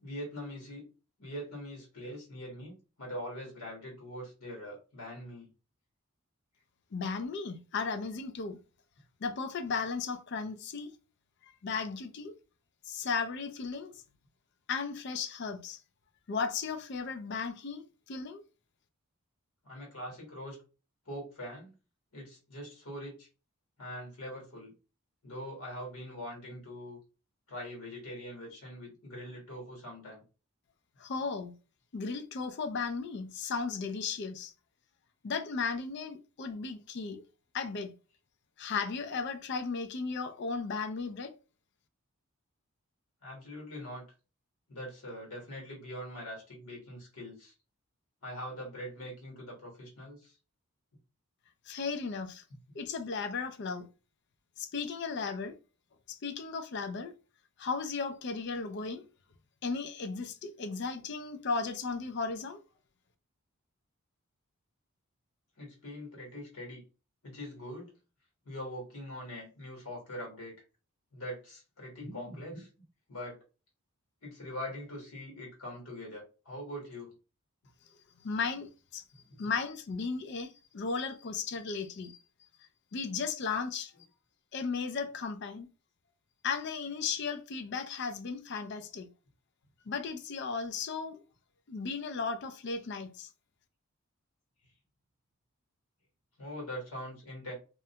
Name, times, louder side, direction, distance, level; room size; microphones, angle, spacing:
voice 1, 0.0-0.8 1.2-5.5 19.6-20.6 21.1-21.7 22.1-23.3 23.8-24.7 25.2-27.0 27.5-30.2 43.2-44.0 44.7-47.5 48.2-50.3 65.6-66.8 67.2-67.9 68.4-70.5 71.1-72.7 73.1-73.4 74.2-77.1 96.4-97.5, equal, 80° left, 1.2 m, -43 dB
voice 2, 6.9-8.6 9.2-10.9 11.4-12.3 12.9-13.9 14.7-15.8 16.3-18.4 31.0-31.5 31.9-34.5 35.2-37.2 37.5-37.9 38.6-41.3 51.7-52.4 52.7-53.9 54.6-55.6 56.1-57.1 57.6-59.1 59.6-62.6 78.2-79.0 79.4-82.2 82.9-83.9 84.5-85.7 86.4-89.1 89.9-91.2 91.7-93.3, left 5 dB, 50° left, 0.4 m, -35 dB
2.4 x 2.1 x 2.7 m
head